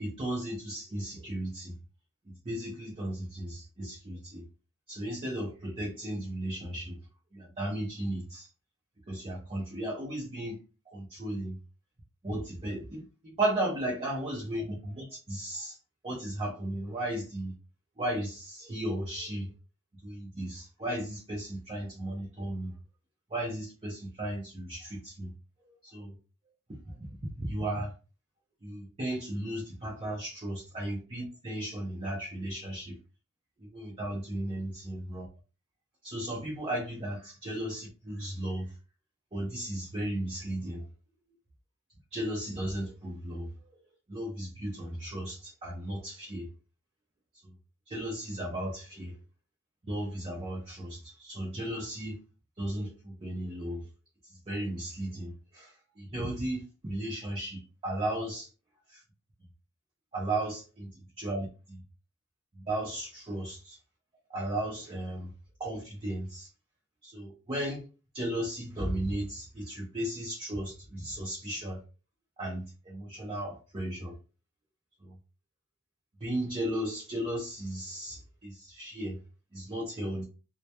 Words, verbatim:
it turns into insecurity. It basically turns into ins- insecurity. So instead of protecting the relationship, you are damaging it because you are control. You are always being controlling what the, pe- the the partner will be like, ah, what's going on? What is what is happening? Why is the why is he or she doing this? Why is this person trying to monitor me? Why is this person trying to restrict me? So you are you tend to lose the partner's trust and you build tension in that relationship even without doing anything wrong. So some people argue that jealousy proves love, but this is very misleading. Jealousy doesn't prove love. Love is built on trust and not fear. So jealousy is about fear. Love is about trust. So jealousy doesn't prove any love. It is very misleading. A healthy relationship allows allows individuality, allows trust, allows um confidence. So when jealousy dominates, it replaces trust with suspicion and emotional pressure. So being jealous, jealous is is fear, is not healthy.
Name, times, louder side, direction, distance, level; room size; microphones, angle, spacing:
voice 1, 0.0-1.7 2.5-4.4 4.9-7.0 7.3-8.5 9.1-10.6 10.9-11.6 12.2-15.8 16.0-17.5 18.0-19.5 20.0-22.7 23.3-25.3 25.9-26.1 27.4-27.9 28.6-32.9 33.7-35.2 36.0-38.7 39.3-40.8 42.1-43.5 44.1-46.5 47.9-49.1 49.9-52.2 52.6-53.8 54.5-55.7 56.0-58.5 60.1-60.6 61.2-61.8 62.7-63.6 64.3-65.3 65.6-66.5 67.0-67.8 68.1-71.8 72.4-74.1 76.2-79.2 79.5-80.2, right 1 dB, 25° right, 0.5 m, -35 dB
2.1 x 2.1 x 2.7 m
head